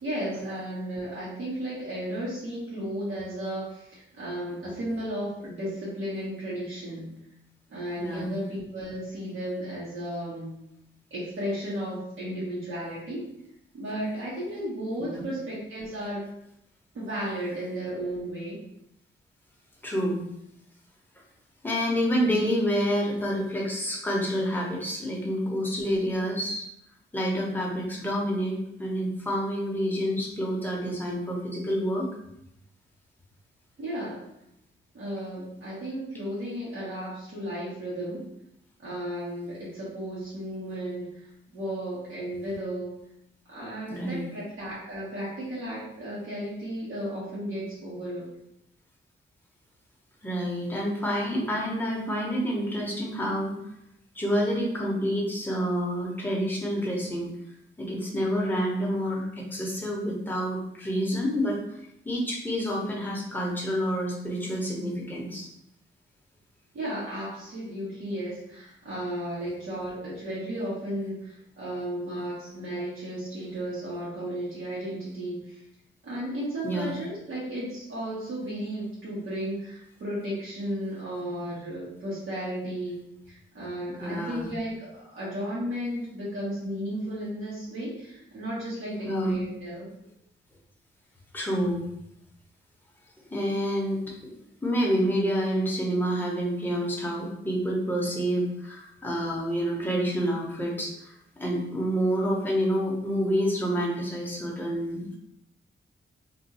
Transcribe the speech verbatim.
Yes, and uh, I think like elders see cloth as a um, a symbol of discipline and tradition, and Yeah. younger people see them as a um, expression of individuality. But I think like both Yeah. perspectives are valid in their own way. True. And even daily wear uh, reflects cultural habits. Like in coastal areas, lighter fabrics dominate, and in farming regions, clothes are designed for physical work. Yeah, uh, I think clothing adapts to life rhythm and it supports movement, work, and weather. And that Right. practa- uh, practicality uh, often gets overlooked. Right. And find and I find it interesting how jewelry completes uh, traditional dressing. Like it's never random or excessive without reason, but each piece often has cultural or spiritual significance. Yeah, absolutely, yes. Uh, like jewel- uh, jewelry often um, marks marriages, status, or community identity. And in some Yeah. cultures, like it's also believed to bring protection or uh, prosperity. And I think Yeah. like adornment becomes meaningful in this way, not just like Yeah. decorative. True. And maybe media and cinema have influenced how people perceive uh, you know traditional outfits, and more often, you know movies romanticize certain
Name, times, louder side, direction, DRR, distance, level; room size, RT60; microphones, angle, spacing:
voice 1, 0.0-7.1 7.7-10.5 11.1-13.3 13.7-16.2 16.9-18.6 25.7-26.0 33.8-34.2 34.9-38.2 38.8-41.3 41.5-43.0 43.5-48.2 58.1-58.2 66.7-75.6 76.0-83.0 83.3-89.9, right 1 dB, 70° right, -9 dB, 1.2 m, -34 dB
voice 2, 19.8-20.2 21.6-26.6 27.1-32.1 43.9-44.2 50.2-53.6 54.1-57.3 57.8-61.6 62.0-65.5 76.6-77.0 84.0-84.5 89.0-89.4 91.3-91.8 93.3-94.4 94.6-105.2, equal, 10° left, -3 dB, 0.8 m, -28 dB
2.6 x 2.4 x 4.1 m, 0.78 s
wide cardioid pair, 135°, 21 cm